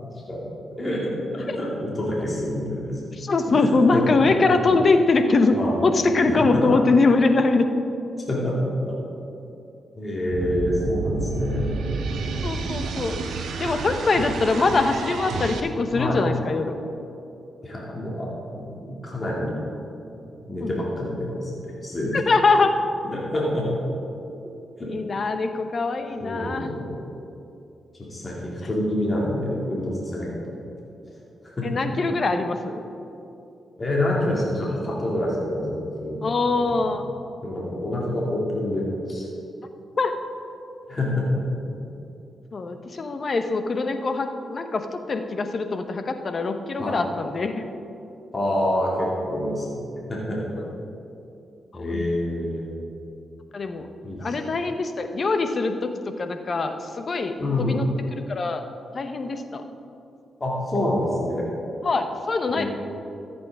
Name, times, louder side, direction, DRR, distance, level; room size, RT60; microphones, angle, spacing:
voice 1, 0.0-3.0 3.5-4.0 4.6-4.7 5.5-5.8 6.3-6.8 8.3-9.1 10.0-11.7 12.5-12.6 15.9-16.2 17.6-19.6 20.5-21.5 21.8-22.2 23.1-23.8 24.3-24.4 24.8-24.9 26.2-26.9 28.0-30.6 31.4-32.0 33.8-36.2 37.4-39.3 40.9-41.5 46.8-47.0 48.3-49.8 50.1-50.6 51.7-52.7 54.0-54.4 57.4-57.8 60.4-61.5 62.5-62.7, left 1 dB, 35° left, -4 dB, 2.2 m, -27 dB
voice 2, 3.1-5.6 5.8-7.7 12.4-13.2 13.6-16.8 20.6-20.7 22.1-22.8 24.9-26.7 31.6-32.8 36.2-37.1 40.0-40.1 42.5-47.7 50.6-50.7 51.7-52.0 53.5-53.9 54.2-57.8 58.1-58.6 58.9-59.6 61.8-62.7, left 3 dB, 50° left, 7 dB, 0.8 m, -23 dB
sound 1, 10.3-15.6, right 4 dB, 80° right, 0.7 m, -30 dB
14.0 x 8.0 x 3.5 m, 2.7 s
cardioid pair, 60°, 0 cm